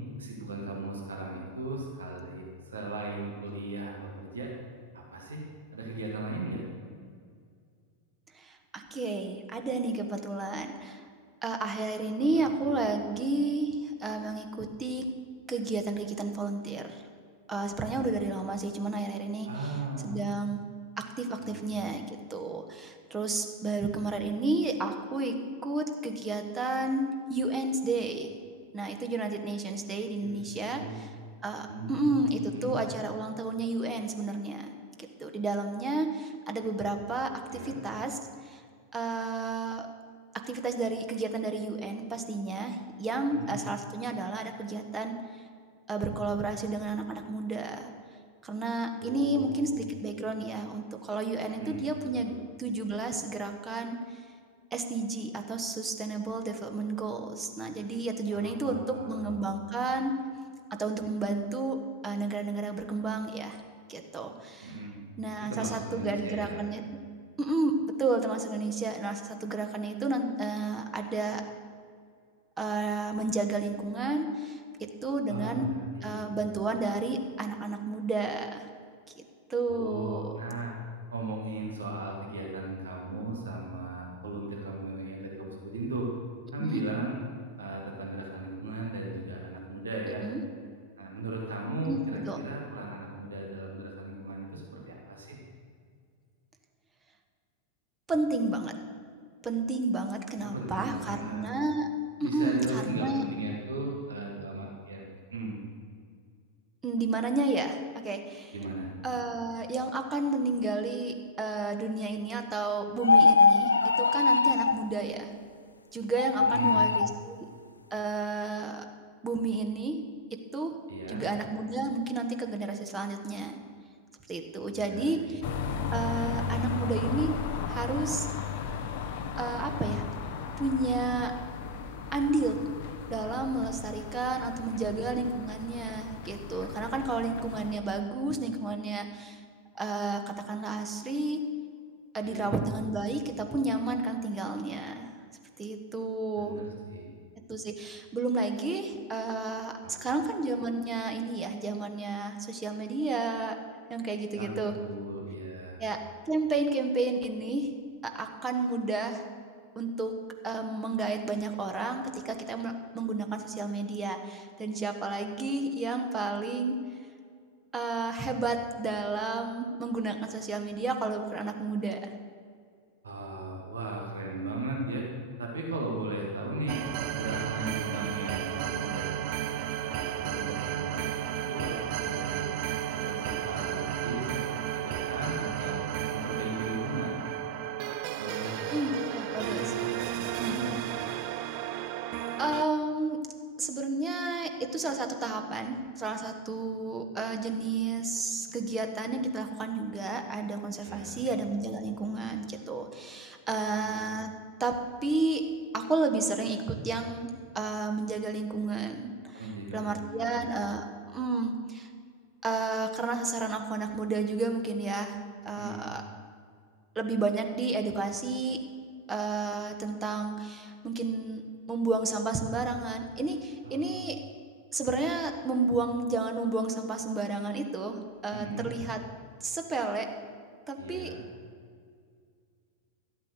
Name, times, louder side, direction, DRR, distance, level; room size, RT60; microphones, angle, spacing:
voice 1, 0.2-4.5 4.9-5.4 5.7-6.6 12.3-12.9 19.5-20.1 21.4-21.6 30.2-31.0 31.7-32.8 37.5-37.8 43.3-43.6 49.0-49.8 51.5-51.8 52.2-52.4 58.3-59.4 64.6-65.0 65.5-66.6 75.3-76.2 79.7-80.7 81.1-86.1 86.5-87.2 87.6-90.2 91.0-95.4 100.4-101.4 102.2-105.6 108.5-108.9 116.4-116.8 120.9-121.3 124.7-125.5 134.4-134.8 142.2-142.5 146.4-147.1 154.3-154.5 154.8-155.8 173.0-175.1 175.4-176.8 177.2-179.3 179.8-182.5 182.9-184.5 184.7-185.8 186.1-187.2 188.2-188.6 189.4-190.8 200.8-201.2 203.7-204.0 209.3-210.5 215.5-215.8 223.6-224.0 228.3-228.7 230.8-231.2, right 2 dB, 70° right, 1 dB, 1.8 m, -37 dB
voice 2, 8.3-11.1 11.4-15.1 15.5-17.0 17.5-19.7 20.0-20.6 21.0-25.4 25.6-28.3 28.7-31.1 31.4-34.7 35.2-37.3 37.6-38.6 38.9-39.9 40.5-45.1 45.9-47.9 48.4-52.3 52.6-54.0 54.7-60.1 60.7-61.8 62.0-63.6 63.9-64.8 65.2-66.8 67.4-71.4 72.6-75.7 76.0-78.7 79.5-80.4 86.6-86.8 90.2-90.4 91.8-92.4 98.1-98.8 99.4-101.9 102.2-103.2 106.8-108.5 109.0-115.3 115.9-117.4 117.9-118.8 119.2-120.0 120.5-120.7 121.1-123.6 124.3-125.2 125.9-127.3 127.7-128.3 129.4-130.0 130.6-131.3 132.1-132.6 133.1-139.4 139.7-141.4 142.1-145.1 145.6-146.6 147.5-153.6 153.9-154.8 155.8-156.0 156.3-157.7 158.0-159.2 159.7-160.1 160.4-166.8 167.7-172.1 188.7-189.6 190.3-190.6 192.4-193.2 193.6-204.3 204.6-204.7 205.0-205.4 205.7-207.3 207.5-210.8 211.1-211.9 212.4-216.0 216.9-218.6 219.1-221.4 221.7-224.2 224.7-229.0 229.4-230.1 230.7-231.1, right 3 dB, 20° right, 4 dB, 1.4 m, -31 dB
sound 1, 113.0-114.8 116.1-117.2, left 4 dB, 75° left, 0.3 m, -21 dB
sound 2, 125.4-137.8, left 6 dB, 50° left, 0.8 m, -35 dB
sound 3, 176.7-192.6, right 12 dB, 45° right, 0.5 m, -33 dB
13.0 x 8.3 x 6.6 m, 2.1 s
figure-of-eight pair, 90°, 0 cm